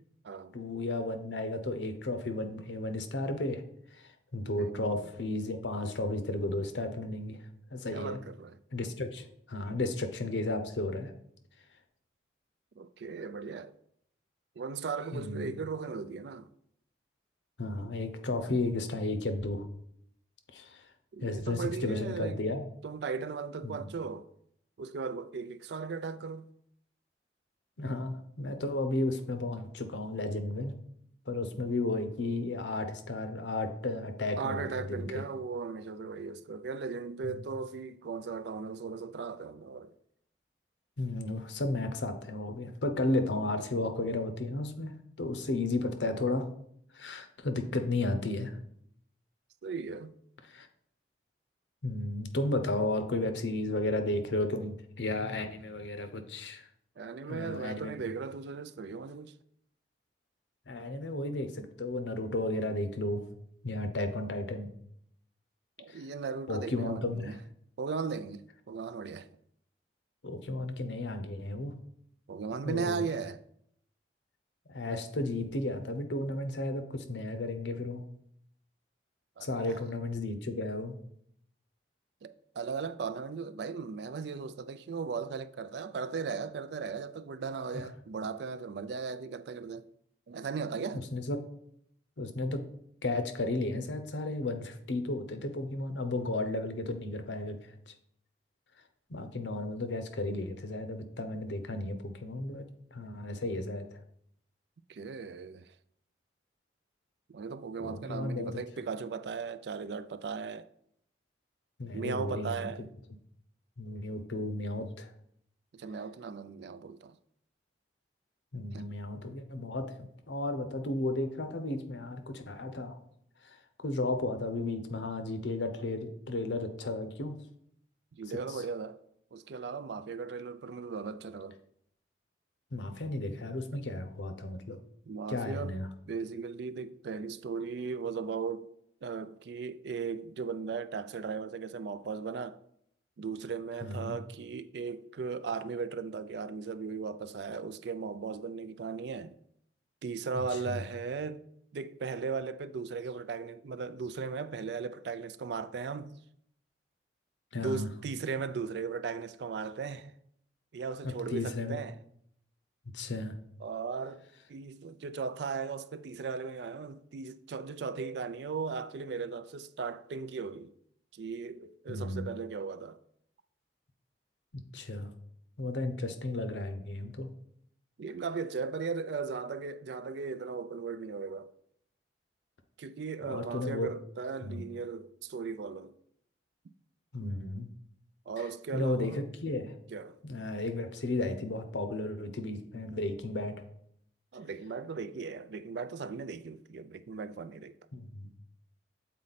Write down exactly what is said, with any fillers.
To या one आएगा तो एक ट्रॉफी वन पे वन स्टार पे, दो ट्रॉफी से पांच ट्रॉफी तेरे को दो स्टार पे मिलेंगे। ऐसा ही है डिस्ट्रक्शन। हाँ डिस्ट्रक्शन के हिसाब से हो रहा है। ओके बढ़िया है। वन स्टार को मुझ पे एक हम्म, ट्रॉफी मिलती है ना। हाँ एक ट्रॉफी एक स्टार, एक या दो, ये जैसे तो तूने सिक्सटी बढ़िया परसेंट है कर लाइक। दिया। तुम टाइटन वन तक हम्म, पहुंचो, उसके बाद वो एक एक स्टार के अटैक करो। हाँ मैं तो अभी उसमें पहुंच चुका हूँ लेजेंड में, पर उसमें भी वो है कि आठ स्टार आठ अटैक आठ मिलते हैं अटैक दिन करके, के। हाँ वो हमेशा से वही है उसका। क्या लेजेंड पे तो अभी कौन सा टाउन है, सोलह सत्रह आते हैं और हम्म, वो सब मैक्स आते हैं वो भी, पर कर लेता हूँ, आरसी वॉक वगैरह होती है ना उसमें, तो उससे इजी पड़ता है थोड़ा, तो दिक्कत नहीं आती है। सही है। हम्म, तुम बताओ और कोई वेब सीरीज वगैरह देख रहे हो तुम, या एनिमे वगैरह कुछ? एनीमे यार मैं तो एनिमे नहीं देख रहा, तू सजेस्ट करियो मुझे कुछ। एनिमे वही देख सकते हो, वो नरूटो वगैरह देख लो, या अटैक ऑन टाइटन। ये नारुतो देखने का पोकेमोन मन तो नहीं है। पोकेमॉन देंगे, पोकेमॉन बढ़िया है। पोकेमोन के नए आ गए हैं वो पोकेमॉन भी नया आ वो गया है। ऐश तो जीत ही गया था अभी टूर्नामेंट, शायद अब कुछ नया करेंगे फिर वो, सारे बढ़िया। टूर्नामेंट्स जीत चुका है वो। अलग अलग टूर्नामेंट जो भाई, मैं बस ये सोचता था कि वो बॉल कलेक्ट करता है, वो करते ही रहेगा करते रहेगा जब तक बुढ़ा ना हो जाए, बुढ़ापे में फिर मर जाएगा ऐसे ही करते करते। ऐसा नहीं होता क्या? उसने सब उसने तो कैच कर ही लिए हैं शायद सारे, वन फिफ्टी तो होते थे पोकेमोन, अब वो गॉड लेवल के तो नहीं कर पाएगा कैच, बाकी नॉर्मल तो कैच कर ही लिए थे शायद, अब इतना मैंने देखा नहीं है पोकेमोन, बट हाँ ऐसा ही है शायद। ओके। मुझे तो पोकेमॉन के नाम भी पोकेमोन नहीं पता। एक देख, पिकाचू पता है, चारिज़ार्ड पता है, मैंने मियाओ वो नहीं पता है। नाम तो, म्यूटू म्याउथ, अच्छा म्याओ तो नाम है, म्याओ बोलता हूँ। म्याउथ तो क्या बहुत है। और बता तू वो देख रहा था बीच में यार, कुछ आया था, कुछ ड्रॉप हुआ था अभी बीच में, हाँ जीटीए का ट्रे, ट्रेलर अच्छा था क्यों? जीते का तो सिक्स, बढ़िया था। उसके अलावा माफिया का ट्रेलर पर मुझे ज्यादा अच्छा लगा। माफिया नहीं देखा यार, उसमें क्या हुआ था मतलब, क्या आया माफिया नया? बेसिकली देख, पहली स्टोरी वाज अबाउट कि एक जो बंदा है टैक्सी ड्राइवर से कैसे मॉब बॉस बना। दूसरे में था हाँ कि एक आर्मी वेटरन था कि आर्मी से अभी वही वापस आया है, उसके मॉब बॉस बनने की कहानी है। तीसरा अच्छा। वाला है, देख पहले वाले पे दूसरे के प्रोटैगनिस्ट, मतलब दूसरे में पहले वाले प्रोटैगनिस्ट को मारते हैं हम, दूस हाँ तीसरे में दूसरे के प्रोटैगनिस्ट को मारते हैं, या उसे अब छोड़ भी तीसरे सकते में, हैं। अच्छा। और तीस जो चौथा आएगा उस पे तीसरे वाले में ही आएगा। तीस चौ, जो चौथे की कहानी है वो एक्चुअली मेरे हिसाब से स्टार्टिंग की होगी कि सबसे पहले हम्म, क्या हुआ था। अच्छा, वो तो इंटरेस्टिंग लग रहा है गेम तो। गेम काफी अच्छा है, पर यार अ, जहाँ तक ये- जहाँ तक ये इतना ओपन वर्ल्ड नहीं होएगा, क्योंकि और तूने माफिया वो, करता है हाँ, लीनियर स्टोरी फॉलो। हम्म, और उसके तूने वो अलावा देख रखी है? क्या? आ, एक वेब सीरीज आई थी बहुत पॉपुलर हुई थी बीच में, ब्रेकिंग बैड। ब्रेकिंग बैड तो देखी है, ब्रेकिंग बैड तो सभी ने देखी होती है, ब्रेकिंग बैड कौन नहीं देखता।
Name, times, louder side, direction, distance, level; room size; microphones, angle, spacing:
voice 1, 0.5-3.6 3.9-7.4 7.7-8.2 8.7-11.1 15.1-15.5 17.6-19.7 20.5-20.9 21.2-22.6 23.6-23.9 27.8-30.7 31.3-35.2 37.2-37.4 41.0-46.5 46.9-48.6 50.4-50.7 51.8-56.7 57.3-57.9 60.7-63.2 63.6-64.7 65.9-66.0 66.5-67.4 70.2-71.7 72.6-73.1 74.7-78.0 79.4-81.0 91.1-91.4 92.2-92.6 93.0-97.9 99.1-104.0 107.8-108.5 111.8-112.7 113.8-115.1 118.5-123.0 123.4-123.6 123.8-127.3 128.3-128.6 132.7-134.8 135.3-135.9 143.8-144.2 150.3-150.8 157.5-157.9 161.0-161.8 162.9-163.4 171.9-172.2 174.7-175.1 175.6-177.3 183.2-183.9 184.4-184.6 187.1-187.7 188.7-189.8 190.2-193.5 197.9-198.3, left 2 dB, 80° left, 0.8 m, -34 dB
voice 2, 4.5-4.9 7.9-8.6 12.8-13.7 14.6-16.5 21.1-22.4 22.8-24.3 24.8-26.5 31.5-31.6 34.4-39.9 49.6-50.1 57.0-59.3 65.8-67.4 67.8-69.3 72.3-73.4 79.4-79.8 82.2-89.9 90.3-91.1 104.9-105.7 107.3-110.7 111.9-112.9 115.7-117.2 118.7-118.9 128.1-129.0 129.3-131.6 135.1-135.8 136.1-138.7 139.0-142.6 143.2-149.4 150.0-151.4 151.7-156.2 157.6-160.1 160.7-162.0 163.6-164.2 164.5-170.7 171.1-173.0 178.0-181.5 182.8-185.9 188.3-189.2 189.9-190.2 194.3-197.8, right 5 dB, 70° right, 0.4 m, -37 dB
7.5 x 4.2 x 4.1 m
head